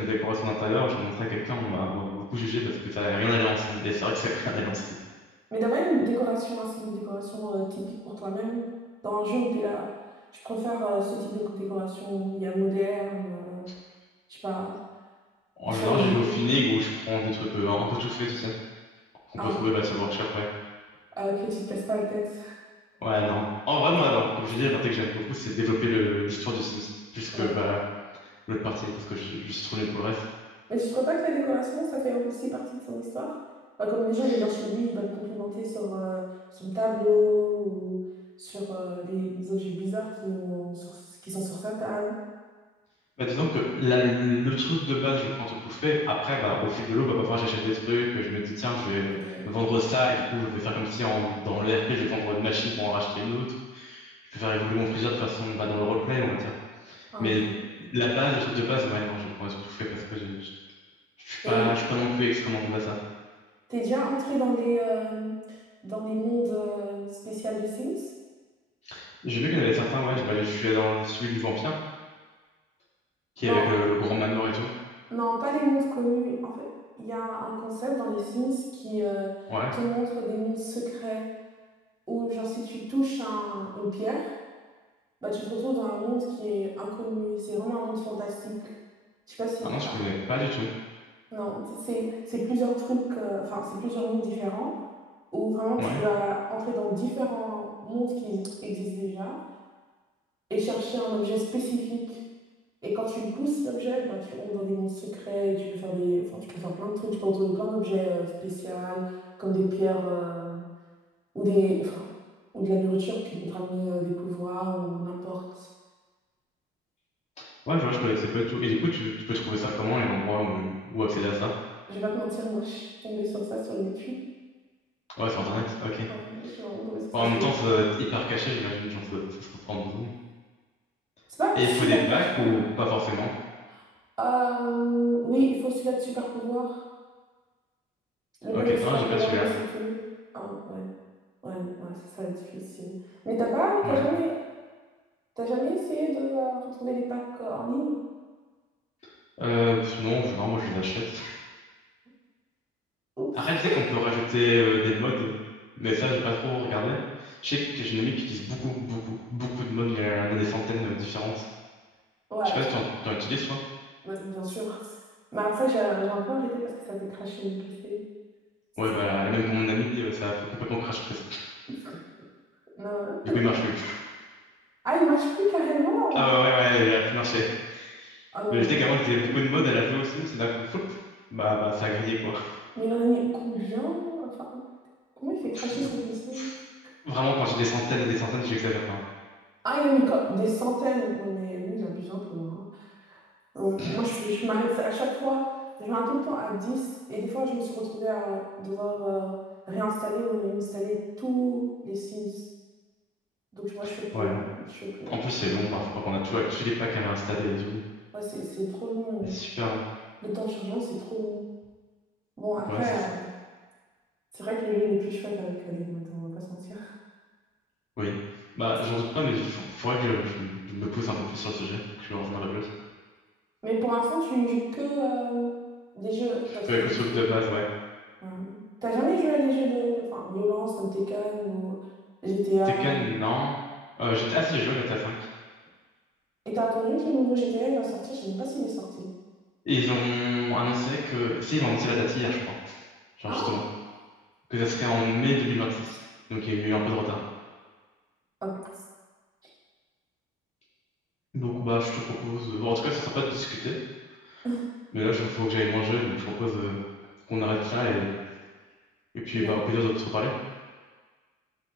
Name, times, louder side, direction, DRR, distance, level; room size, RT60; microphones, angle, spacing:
voice 1, 0.0-4.9 15.6-18.5 19.3-20.5 23.0-27.8 28.2-30.2 34.2-34.4 43.2-56.5 56.8-57.4 57.8-60.5 61.2-62.9 68.8-71.7 73.4-74.7 79.5-79.7 89.6-90.7 95.8-96.0 117.4-121.5 125.2-126.1 126.4-126.6 127.1-130.1 131.5-133.3 138.5-139.4 143.8-144.0 149.4-151.3 153.3-155.4 155.8-161.5 162.5-163.6 168.8-171.4 173.3-174.0 176.1-178.2 178.5-181.0 181.3-182.5 185.5-185.9 186.3-186.5 187.0-189.0 193.8-194.0 203.8-204.4 205.1-207.8 209.2-209.8 212.7-212.9 218.0-218.2 218.6-222.7 226.5-227.6 232.6-233.5 234.0-235.3 239.6-242.8 243.2-243.6 244.5-246.0 246.3-247.2 251.3-253.7 254.3-254.5 254.9-256.8 257.3-258.1 259.2-260.3, left 2 dB, 45° left, -5 dB, 3.1 m, -27 dB
voice 2, 5.5-8.7 9.0-9.9 10.4-13.7 14.4-14.8 15.7-16.5 19.4-19.7 21.2-22.5 27.3-27.5 30.7-33.3 33.8-36.2 36.6-38.0 38.4-40.8 41.2-42.2 49.1-49.5 57.1-57.6 61.4-61.7 63.7-65.4 65.8-68.0 73.4-73.7 75.1-76.7 77.0-79.3 79.7-81.2 82.1-84.2 85.2-88.6 89.4-90.0 91.3-94.7 95.3-99.4 100.5-102.2 102.8-109.1 109.4-110.6 111.3-112.1 112.5-115.4 121.9-124.2 126.1-127.0 127.3-127.5 131.4-132.0 132.3-132.8 134.2-136.8 138.4-140.0 140.3-140.9 141.4-142.9 143.2-144.3 145.4-147.9 153.2-153.3 153.6-153.8 162.3-162.6 164.0-164.8 165.3-168.0 171.8-172.0 172.8-173.6 174.8-176.3 178.3-178.8 179.1-179.4 182.7-184.3 185.2-186.5 189.6-192.7 193.1-193.2 193.5-195.4 195.8-196.8 197.1-199.4 199.7-202.4 203.5-205.1 208.1-209.3 210.2-211.4 212.4-213.3 214.3-216.9 223.6-225.5 225.9-226.9 228.2-231.8 232.2-233.1 236.4-239.1 243.3-243.6 248.4-248.5 254.4-254.6 259.3-259.5, right 1 dB, 25° right, -6 dB, 3.4 m, -29 dB
12.5 x 5.8 x 4.5 m, 1.3 s
cardioid pair, 110°, 17 cm